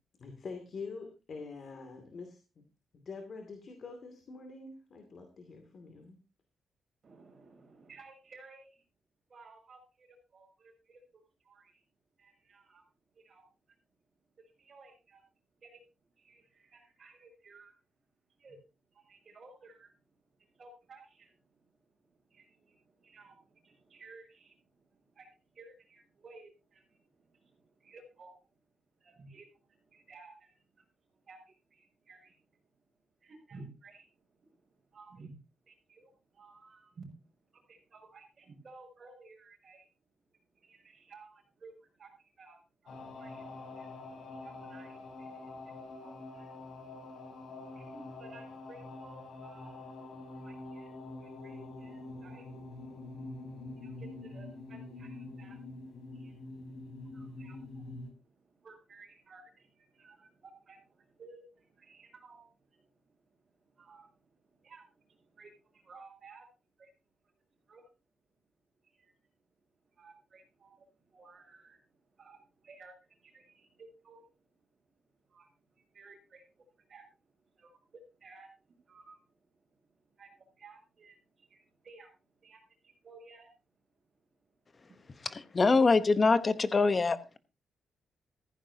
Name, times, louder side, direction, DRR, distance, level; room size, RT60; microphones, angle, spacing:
voice 1, 0.2-2.4 3.1-6.2, left 4 dB, 45° left, 5 dB, 2.5 m, -45 dB
voice 2, 7.0-8.8 9.3-11.8 12.2-12.8 13.1-13.8 14.4-15.2 15.6-15.9 16.2-17.7 18.4-18.6 18.9-28.4 29.0-32.7 33.2-35.4 35.6-39.9 40.3-43.5 43.7-43.9 44.3-49.8 50.3-52.5 53.7-66.5 66.8-66.9 67.2-67.9 68.8-69.1 69.8-83.5 83.9-85.3, right 3 dB, 40° right, 1 dB, 6.5 m, -57 dB
sound 1, 42.9-58.1, left 2 dB, 70° left, 5.5 m, -45 dB
voice 3, 85.2-87.2, left 3 dB, 30° left, 12 dB, 1.0 m, -24 dB
15.0 x 15.0 x 2.8 m, 0.29 s
cardioid pair, 140°, 0 cm